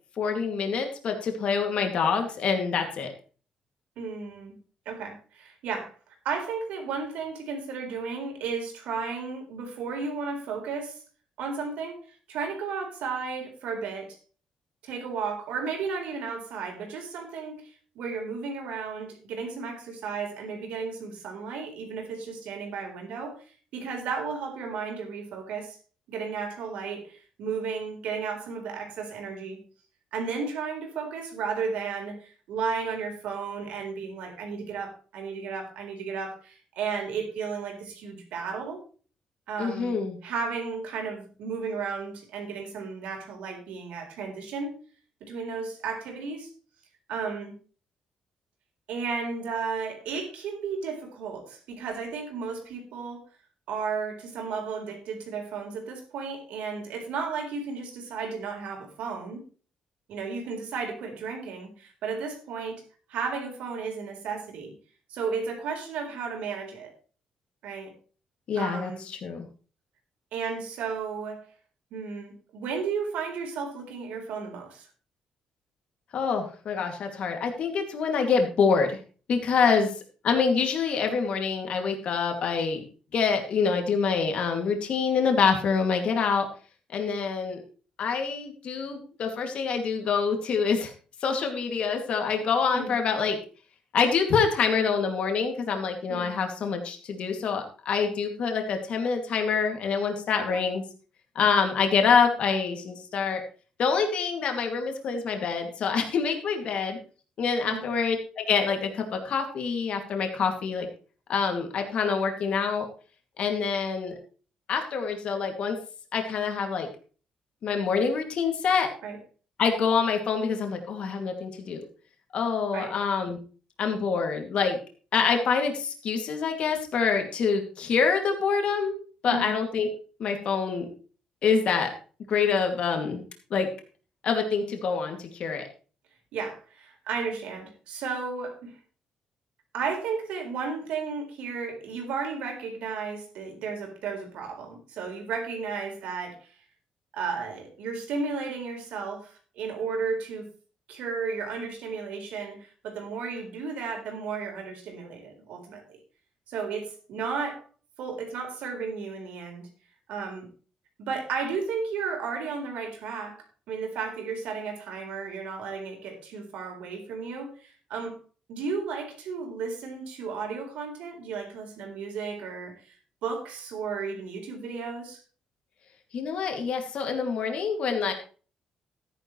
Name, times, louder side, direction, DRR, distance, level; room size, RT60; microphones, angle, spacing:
voice 1, 0.2-3.1 39.6-40.2 68.5-69.5 76.1-79.0 79.3-79.9 80.2-82.8 83.1-86.5 86.9-87.6 88.0-90.9 91.2-93.4 93.9-100.8 101.3-103.4 103.8-107.0 107.4-110.9 111.3-112.9 113.4-114.1 114.7-115.8 116.1-116.9 117.6-118.9 119.6-121.8 122.3-123.4 123.8-124.8 125.1-128.9 129.2-129.9 130.2-130.9 131.4-131.9 132.3-133.2 133.5-133.7 134.2-135.6 176.1-178.1, left 5 dB, 60° left, 4 dB, 2.5 m, -26 dB
voice 2, 4.0-4.5 4.9-5.9 6.2-11.0 11.4-14.2 14.8-23.4 23.7-25.8 26.1-29.6 30.1-38.8 39.5-44.7 45.2-46.5 47.1-47.5 48.9-53.2 53.7-59.4 60.1-62.8 63.1-64.7 65.1-66.9 67.6-67.9 68.6-69.0 70.3-71.4 71.9-74.9 79.7-79.8 92.7-92.9 96.1-96.3 100.5-100.6 107.6-107.9 119.0-119.2 122.7-123.0 129.3-129.5 136.3-138.8 139.7-146.5 147.1-150.5 150.9-156.0 156.5-157.6 158.0-159.7 160.1-160.5 161.0-168.2 168.5-172.9 173.2-175.2, right 5 dB, 90° right, 3 dB, 4.1 m, -34 dB
13.5 x 10.0 x 3.2 m, 0.38 s
cardioid pair, 130°, 2 cm